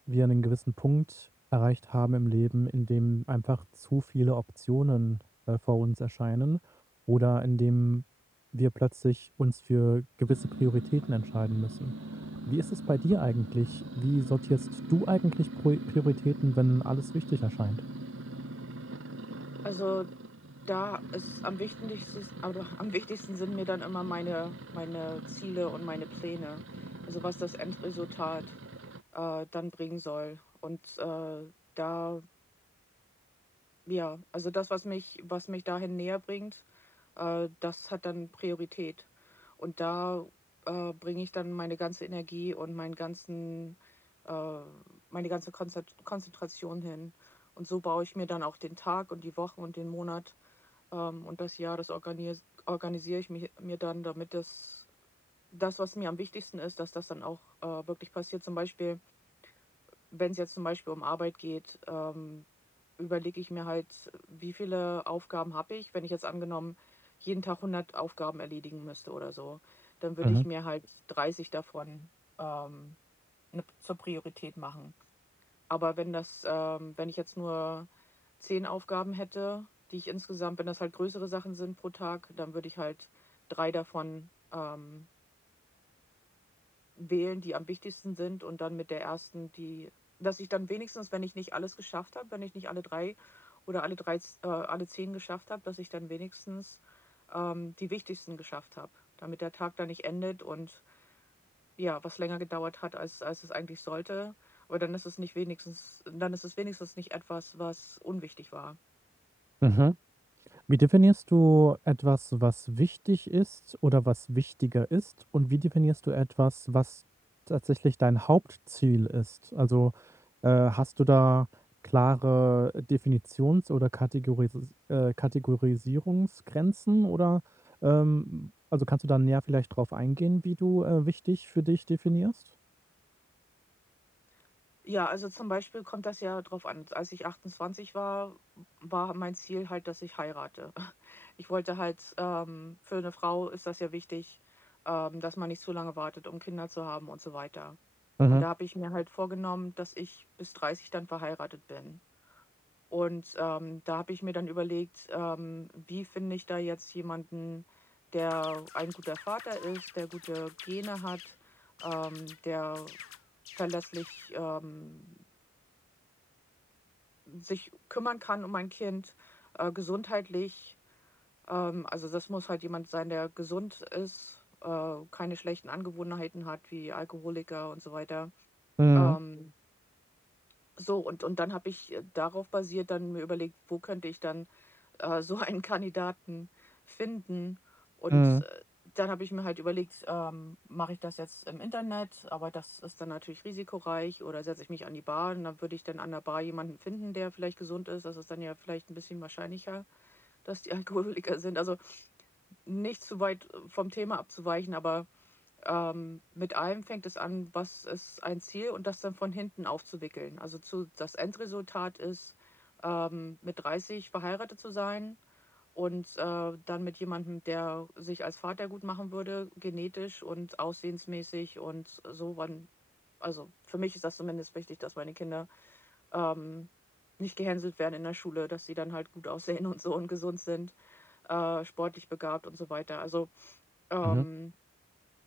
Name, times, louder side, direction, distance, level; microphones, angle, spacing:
voice 1, 0.1-5.2 5.5-6.6 7.1-8.0 8.5-17.8 70.2-70.4 109.6-110.0 110.5-117.0 117.5-121.5 121.8-127.4 127.8-132.4 148.2-148.4 178.8-179.2 188.1-188.4 234.0-234.2, right 2 dB, 15° right, 0.3 m, -26 dB
sound 1, 10.3-29.0, right 1 dB, 65° right, 2.2 m, -41 dB
voice 2, 19.6-20.1 20.7-28.6 29.1-32.3 33.9-36.9 37.2-38.9 39.3-40.3 40.7-43.9 44.2-44.8 45.1-50.2 50.9-52.4 52.7-54.8 55.5-59.0 59.4-59.5 60.1-62.4 63.0-66.7 67.2-72.1 72.4-72.9 73.5-74.9 75.7-77.9 78.4-83.1 83.5-85.1 87.0-89.9 90.2-97.0 97.3-98.9 99.2-101.0 101.8-108.8 134.8-147.8 148.3-152.0 152.9-157.6 158.1-161.3 161.8-163.0 163.6-165.1 167.3-170.7 171.5-178.3 178.9-179.5 180.8-187.6 188.0-188.6 188.9-199.8 200.1-202.1 202.7-205.1 205.6-212.5 212.8-215.2 215.8-222.7 223.2-226.7 227.2-233.6 233.9-234.5, left 1 dB, 10° left, 1.3 m, -37 dB
sound 2, 158.2-161.3 161.8-162.4 162.7-164.3, left 10 dB, 80° left, 1.1 m, -49 dB
head